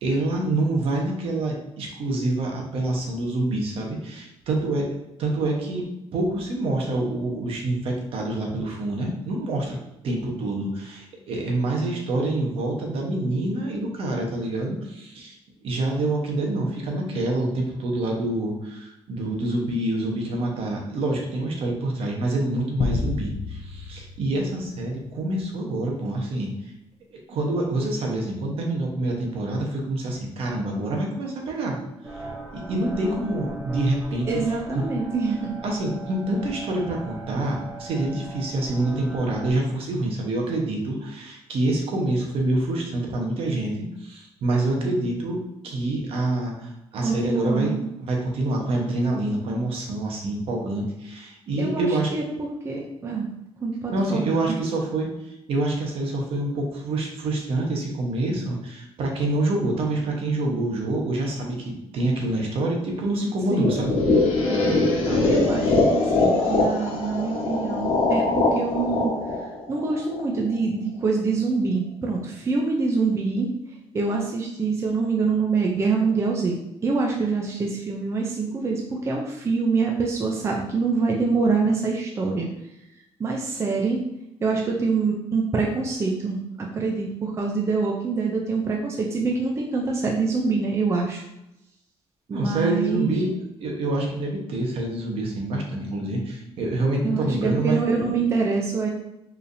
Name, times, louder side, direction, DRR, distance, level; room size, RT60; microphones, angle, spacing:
voice 1, 0.0-4.9 5.2-9.8 10.0-15.4 15.6-26.6 27.1-31.8 32.0-32.2 32.5-34.4 34.7-34.8 35.6-47.7 48.0-52.1 53.9-55.1 55.5-64.0 92.3-97.8, right 2 dB, 60° right, 0 dB, 1.0 m, -26 dB
sound 1, 22.8-25.4, left 4 dB, 80° left, 0.5 m, -31 dB
sound 2, 32.0-39.5, right 2 dB, 5° right, 1.2 m, -39 dB
voice 2, 34.3-35.5 47.0-47.9 51.6-53.3 53.6-54.3 63.5-63.7 64.7-69.1 69.7-73.5 73.9-76.6 76.8-82.5 83.2-84.0 84.4-91.2 92.3-93.1 97.0-98.9, right 4 dB, 25° right, 0 dB, 0.5 m, -25 dB
sound 3, 63.6-70.5, left 2 dB, 65° left, 1.1 m, -22 dB
4.7 x 3.3 x 2.6 m, 0.86 s
cardioid pair, 160°, 11 cm